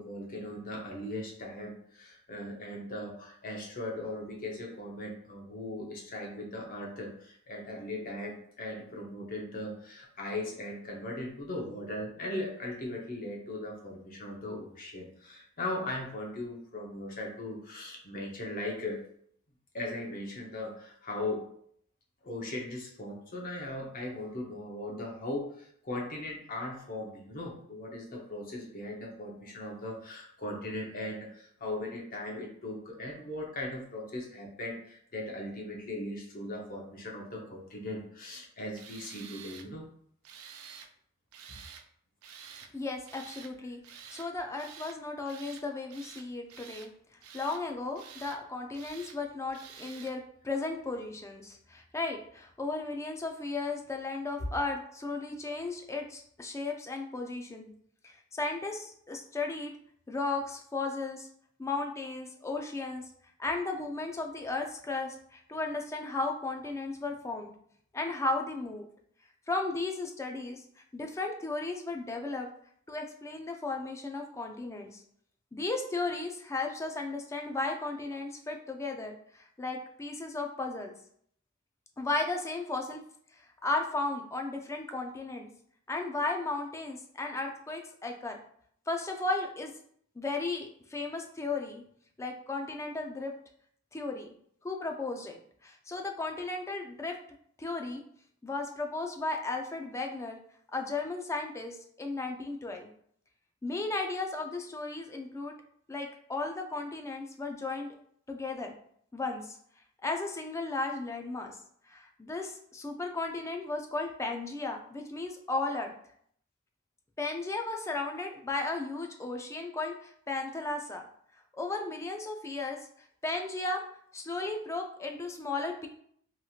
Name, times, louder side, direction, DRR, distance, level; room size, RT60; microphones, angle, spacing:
voice 1, 0.0-19.0 19.7-21.5 22.2-39.8 54.4-54.5, left 1 dB, 45° left, -1 dB, 0.7 m, -38 dB
Tools, 38.7-39.7 40.2-40.9 41.3-41.8 42.2-42.7 43.0-43.5 43.8-44.3 44.6-45.0 45.3-45.6 45.9-46.9 47.2-47.6 47.9-48.4 48.7-49.2 49.5-50.1, right 7 dB, 80° right, 0.3 m, -49 dB
voice 2, 42.7-46.9 47.3-57.7 58.0-59.7 60.1-61.3 61.6-63.0 63.4-67.5 67.9-68.8 69.5-72.5 72.9-75.0 75.5-80.9 82.0-83.0 83.6-85.5 85.9-88.4 88.9-89.7 90.2-91.8 92.2-93.3 93.9-94.3 94.6-97.2 97.6-98.0 98.4-100.4 100.7-102.9 103.6-105.5 105.9-107.9 108.3-108.8 109.1-109.6 110.0-111.6 111.9-115.9 117.2-121.0 121.6-122.8 123.2-123.8 124.1-125.9, left 3 dB, 15° left, 3 dB, 0.3 m, -35 dB
2.9 x 2.8 x 2.3 m, 0.66 s
head